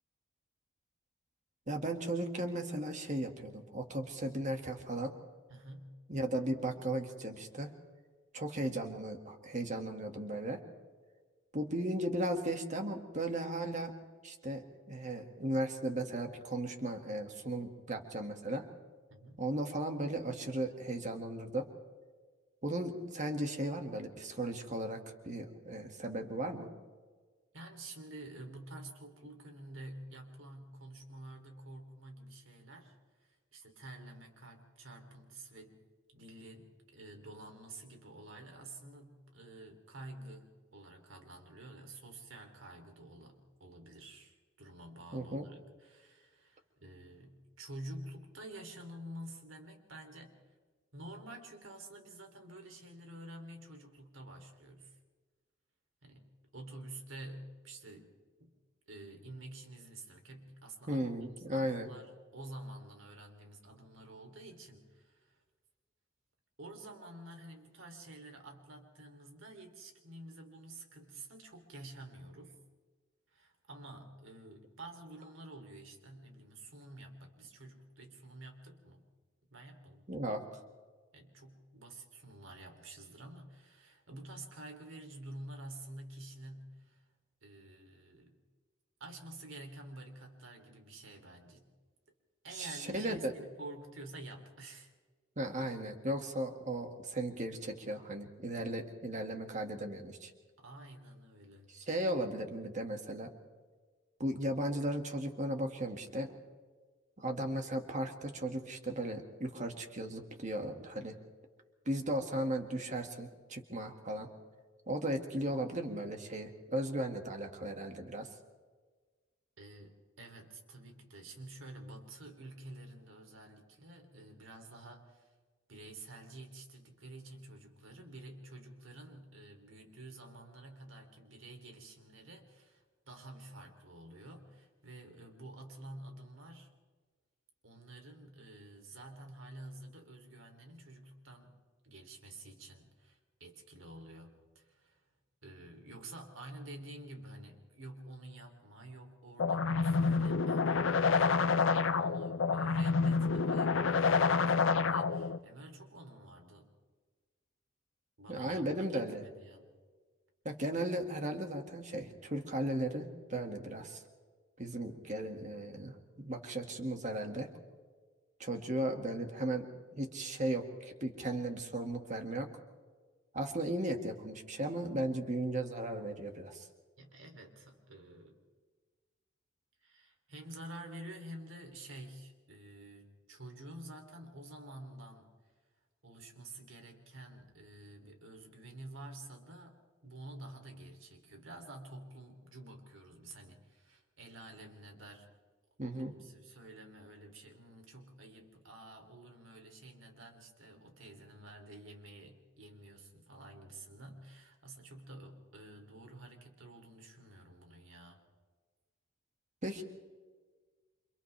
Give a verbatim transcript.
Ya ben çocukken mesela şey yapıyordum. Otobüse binerken falan Hı hı. ya da bir bakkala gideceğim işte. Çok heyecanlı, heyecanlanıyordum böyle. Bu büyüyünce biraz geçti ama böyle hala işte e, üniversitede mesela bir konuşma, e, sunum yapacağım mesela. Hı hı. Onda falan böyle aşırı heyecanlanırdım. Bunun sence şey var mı, böyle psikolojik olarak bir e, sebebi var mı? Yani şimdi e, bu tarz topluluk önünde yapılan konuşmalarda korkma gibi şeyler, işte terleme, kalp çarpıntısı ve dilin e, dolanması gibi olaylar aslında e, kaygı olarak adlandırılıyor. Yani sosyal kaygı da ola- olabilir duruma Hı bağlı hı. olarak. E, çocuklukta yaşanılması demek bence normal, çünkü aslında biz zaten böyle şeyleri öğrenmeye çocuklukta başlıyoruz. Hani otobüste işte e, inmek için izin istemek hep aslında Hmm, attığımız aynen. adımlar o zamandan öğrendiğimiz adımlar olduğu için o zamanlar hani bu tarz şeyleri atlattığımızda yetişkinliğimize bunun sıkıntısını çok yaşamıyoruz. Ama e, bazı durumlar oluyor, işte ne bileyim sunum yapmak. Biz çocuklukta hiç sunum yaptık mı? Ben yapmadım. Yok. E, çok basit sunumlar yapmışızdır ama e, bu tarz kaygı verici durumlar aslında kişinin e, aşması gereken barikatlar gibi bir şey bence. Eğer bir şey Şeyle de seni korkutuyorsa yap. ha, aynen. Yoksa o seni geri çekiyor. Hani ilerle, ilerleme kaydedemiyorsun hiç. Aynen öyle. Şey olabilir mi bir de mesela, bu yabancıların çocuklarına bakıyorum işte. Adam mesela parkta, çocuk işte böyle yukarı çıkıyor, zıplıyor. Hani bizde olsa hemen düşersin, çıkma falan. O da etkiliyor olabilir mi böyle şeyi? Özgüvenle de alakalı herhalde biraz. Ee, evet, tabii ki de. Şimdi şöyle, Batı ülkelerinde özellikle e, biraz daha bireyselci yetiştirdikleri için çocukları, bire- çocukların e, büyüdüğü zamanlara kadarki birey gelişimleri daha bir farklı oluyor ve e, bu atılan adımlar onların e, zaten halihazırda özgüvenlerinin çocukluktan gelişmesi için etkili oluyor. Ee, yoksa aynı dediğin gibi hani yok onu yapma, yok orada bunu söyleme, yok onu e, reddetme, ayıp oluyor gibisinden. E, böyle çok anım vardı. Ya, Bana aynen yanına benim de öyle. gitmedi ya. Ya genelde herhalde zaten şey, Türk aileleri böyle biraz. Bizim gelen e, bakış açımız herhalde. Çocuğa böyle hemen hiç şey yok. Bir kendine bir sorumluluk verme yok. Aslında iyi niyet yapılmış bir şey ama bence büyüyünce zarar veriyor biraz. Ya evet, e, hem zarar veriyor hem de şey, e, çocuğun zaten o zamandan oluşması gereken e, bir özgüveni varsa da bu onu daha da geri çekiyor. Biraz daha toplumcu bakıyoruz biz, hani el alem ne der, Hı hı. kimse söyleme öyle bir şey. "Hmm, çok ayıp, aa olur mu öyle şey, neden işte o teyzenin verdiği yemeği yemiyorsun" falan gibisinden. Aslında çok da e, doğru hareketler olduğunu düşünmüyorum bunun ya. Peki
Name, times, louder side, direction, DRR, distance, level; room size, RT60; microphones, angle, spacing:
voice 1, 1.7-5.1 6.1-7.7 8.3-10.6 11.5-13.9 14.2-18.7 19.4-21.7 22.6-26.7 45.1-45.5 60.9-61.9 80.1-80.4 92.5-93.3 95.4-100.3 101.7-103.3 104.2-106.3 107.2-111.2 111.9-114.3 114.9-118.3 158.3-159.3 160.4-164.0 164.6-166.0 166.2-167.5 168.4-169.7 169.9-172.5 173.3-176.7 195.8-196.1 209.6-209.8, right 1 dB, 40° right, 4 dB, 2.2 m, -36 dB
voice 2, 5.5-5.9 19.1-19.4 27.5-35.8 36.1-50.3 50.9-55.0 56.0-58.1 58.4-58.5 58.9-65.4 66.6-72.6 73.3-79.0 79.5-80.1 81.1-87.0 87.4-88.4 89.0-91.7 92.4-94.9 100.6-101.7 119.6-125.3 125.7-136.7 137.6-141.6 141.8-145.0 145.4-156.7 158.2-158.6 158.9-159.7 177.0-178.4 179.8-185.3 186.0-195.3 196.1-208.2, right 1 dB, 85° right, 4 dB, 3.3 m, -50 dB
sound 1, 149.4-155.4, left 5 dB, 70° left, 0.5 m, -28 dB
29.0 x 26.0 x 3.5 m, 1.4 s
head